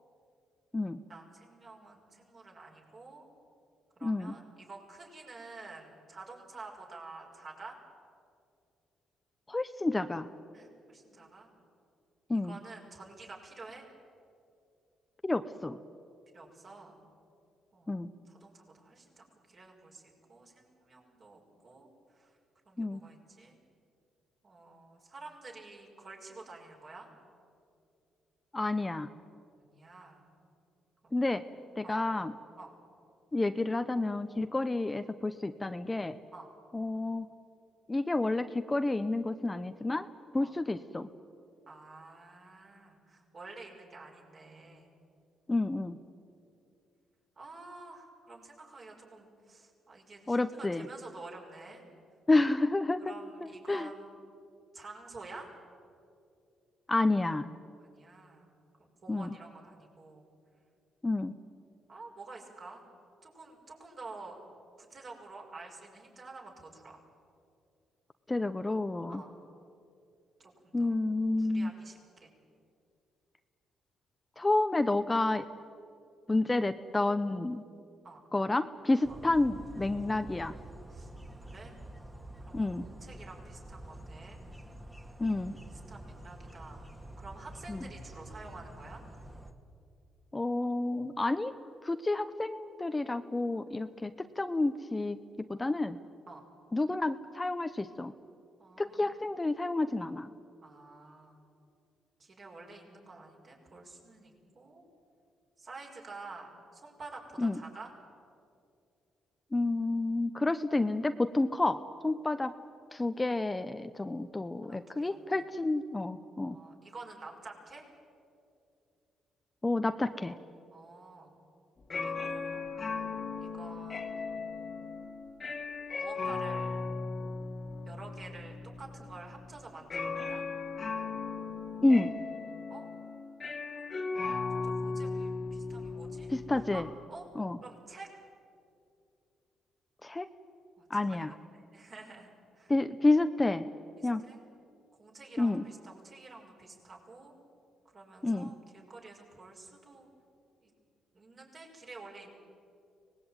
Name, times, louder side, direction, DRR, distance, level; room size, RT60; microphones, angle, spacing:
voice 1, 1.1-3.2 4.0-7.8 10.5-11.5 12.3-13.8 16.3-17.0 17.7-21.9 22.1-22.3 22.7-23.5 24.4-27.1 29.6-30.2 31.0-31.2 31.8-32.0 32.6-32.7 36.3-36.5 40.4-40.6 41.7-44.9 47.4-51.8 53.0-54.2 54.7-55.5 57.8-58.5 58.8-60.3 61.9-62.8 63.2-64.4 64.8-67.0 69.1-69.4 70.4-71.0 71.4-72.3 78.0-78.2 79.1-79.2 80.9-81.1 81.5-81.7 82.5-84.4 85.9-86.9 87.2-89.0 96.3-96.4 98.6-99.1 100.6-101.4 102.2-104.8 105.6-107.9 114.6-115.4 116.5-117.8 120.7-121.3 122.0-122.7 123.4-124.4 125.9-126.8 127.9-130.4 132.7-132.9 133.7-134.1 134.6-136.3 136.7-136.8 137.1-137.3 137.6-138.1 140.8-142.7 144.0-144.4 145.0-147.3 147.9-150.1 150.6-150.7 151.1-152.3, right 3 dB, 45° right, 0 dB, 5.9 m, -49 dB
voice 2, 4.0-4.3 9.5-10.3 12.3-12.6 15.2-15.8 17.9-18.1 22.8-23.0 28.5-29.1 31.1-31.4 31.8-32.3 33.3-36.2 36.7-37.3 37.9-40.1 40.3-41.1 45.5-46.0 50.3-50.9 52.3-53.1 53.7-53.9 56.9-57.5 59.1-59.3 61.0-61.3 68.3-69.2 70.7-71.7 74.4-75.4 76.3-77.6 78.3-80.6 82.5-82.8 85.2-85.6 87.7-87.9 90.3-91.5 91.8-95.2 95.5-96.0 96.7-98.1 98.8-100.3 107.4-107.6 109.5-112.5 112.9-116.6 119.6-120.4 131.8-132.1 136.3-136.9 137.4-137.6 140.0-140.3 140.9-141.3 142.7-143.7 144.0-144.2 145.4-145.6 148.2-148.5, left 2 dB, 15° left, 10 dB, 0.8 m, -30 dB
quietermorningbirds looopable, 79.0-89.5, right 1 dB, 10° right, 1.9 m, -48 dB
sound 1, 121.8-136.9, left 4 dB, 35° left, 1.6 m, -37 dB
24.0 x 19.0 x 9.1 m, 2.5 s
cardioid pair, 90°, 0 cm